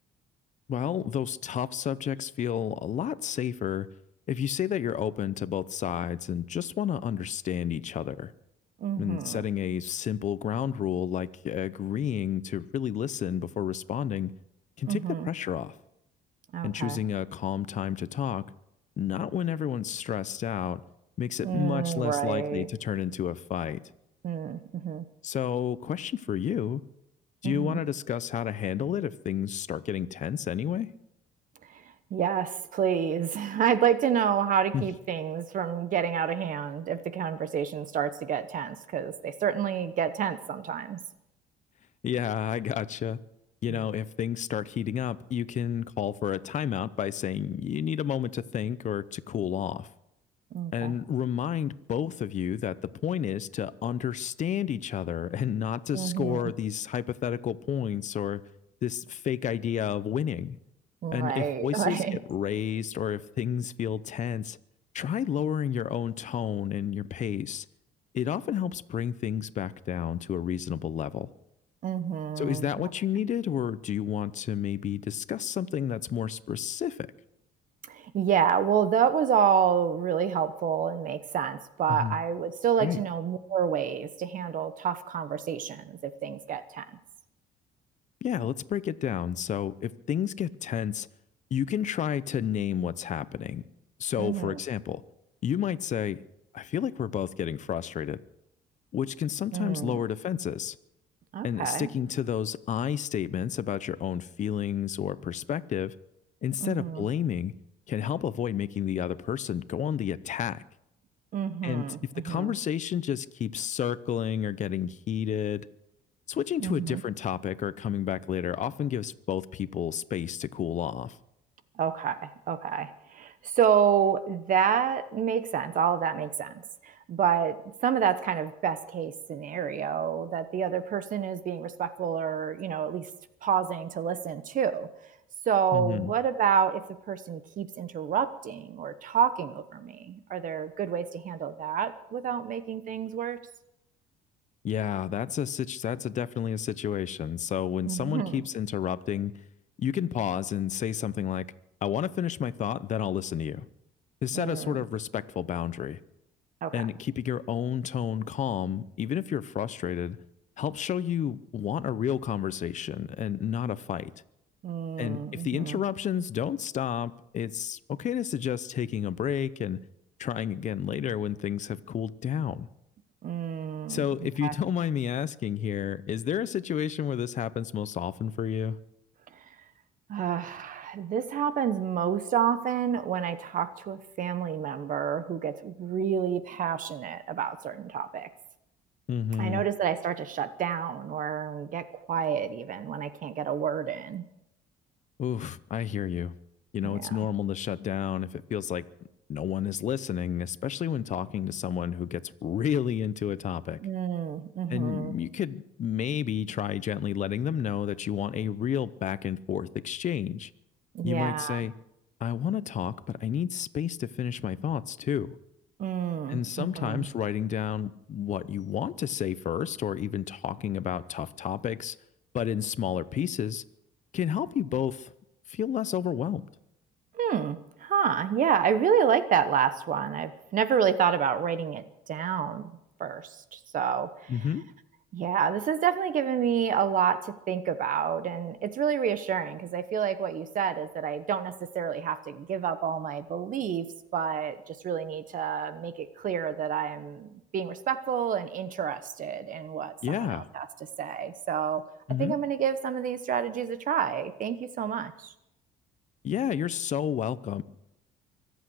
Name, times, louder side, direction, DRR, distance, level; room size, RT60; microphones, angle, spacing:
voice 1, 0.7-3.9 4.3-8.3 9.0-14.3 14.8-15.7 16.6-18.4 19.0-20.8 21.2-23.8 25.2-26.8 27.4-30.9 34.7-34.8 42.0-43.2 43.6-49.9 50.7-58.4 58.8-60.6 61.1-64.6 64.9-67.7 68.1-71.3 72.4-77.0 81.9-82.2 82.8-83.0 88.2-91.1 91.5-93.6 94.0-95.0 95.4-96.2 96.5-98.2 98.9-100.8 101.4-105.9 106.4-107.5 107.9-110.6 111.6-111.9 112.2-115.7 116.3-121.2 135.7-136.1 144.6-149.3 149.8-151.5 151.8-153.7 154.2-156.0 156.7-160.2 160.6-164.1 165.0-169.8 170.2-172.7 173.9-178.8 189.1-189.6 195.2-196.3 196.7-198.8 199.3-203.8 204.7-210.5 211.0-211.7 212.2-215.3 216.3-222.0 222.3-223.6 224.1-225.1 225.5-226.4 234.3-234.6 250.0-250.5 252.1-252.4 256.2-257.6, left 9 dB, 45° left, 16 dB, 0.7 m, -30 dB
voice 2, 8.8-9.4 14.9-15.3 16.5-17.0 21.4-22.7 24.2-25.0 27.4-27.8 31.7-31.8 32.1-41.0 43.7-43.8 50.5-51.0 55.9-56.5 61.0-62.2 71.8-72.7 77.9-87.0 94.2-94.6 99.5-100.0 101.3-101.9 106.6-107.1 111.3-112.5 116.6-117.0 121.8-133.1 133.4-134.9 135.5-143.4 147.9-148.4 154.3-154.8 156.6-156.9 164.6-165.8 173.2-174.6 179.3-179.4 180.1-188.3 189.4-194.2 196.8-197.2 203.8-205.1 210.9-211.6 215.8-217.1 227.1-232.7 233.0-234.3 235.1-250.7 251.0-251.8 252.2-255.3, right 8 dB, 50° right, 13 dB, 1.0 m, -29 dB
24.5 x 8.3 x 6.3 m, 0.83 s
cardioid pair, 110°, 17 cm